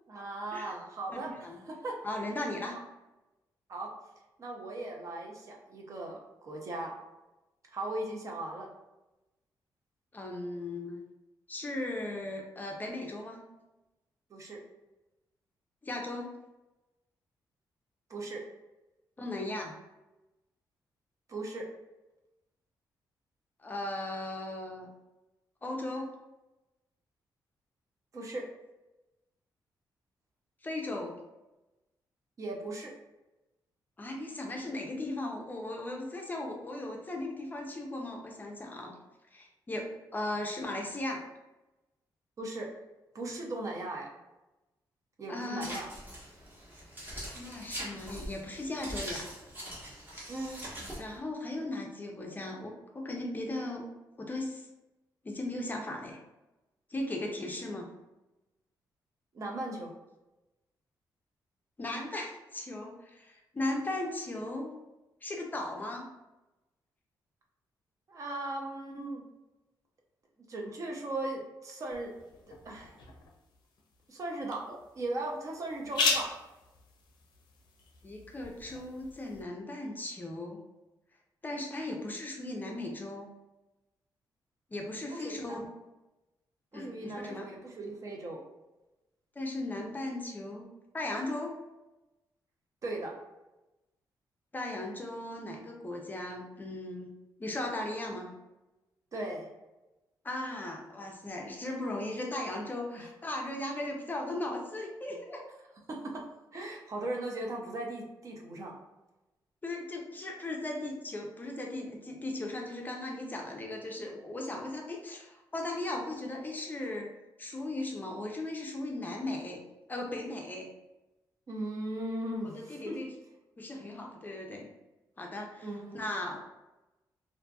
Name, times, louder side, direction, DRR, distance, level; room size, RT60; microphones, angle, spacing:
voice 1, 0.1-2.0 3.7-3.9 4.4-6.9 7.7-8.7 14.3-14.6 18.1-18.4 21.3-21.7 28.1-28.4 32.4-32.9 42.4-42.7 43.1-44.1 45.2-45.9 50.3-50.6 59.3-59.9 68.1-69.2 70.5-72.1 72.5-73.0 74.1-76.4 85.1-85.6 86.7-88.4 92.8-93.1 99.1-99.5 102.9-103.1 105.9-106.2 106.5-108.7 121.5-123.0 125.6-126.0, right 2 dB, 45° right, 0 dB, 0.5 m, -38 dB
voice 2, 1.1-1.6 2.0-2.8 10.1-11.1 11.5-13.5 15.8-16.3 19.2-19.8 23.6-24.9 25.6-26.1 30.6-31.2 34.0-38.9 39.3-41.3 45.3-45.7 47.3-49.3 51.0-53.9 54.2-54.7 55.2-56.2 56.9-57.9 61.8-64.7 65.2-66.0 78.0-80.6 81.4-83.3 84.7-85.7 86.7-87.5 89.4-90.7 90.9-91.6 94.5-97.1 97.4-98.3 100.2-105.4 109.6-117.1 117.4-119.6 119.9-120.7 122.4-123.1 123.6-124.7 125.2-126.4, left 1 dB, 25° left, 1 dB, 0.4 m, -37 dB
sound 1, 45.6-51.2, right 1 dB, 25° right, 1.0 m, -42 dB
sound 2, 71.9-79.4, left 4 dB, 80° left, 0.5 m, -38 dB
2.7 x 2.5 x 2.2 m, 1.0 s
cardioid pair, 105°, 8 cm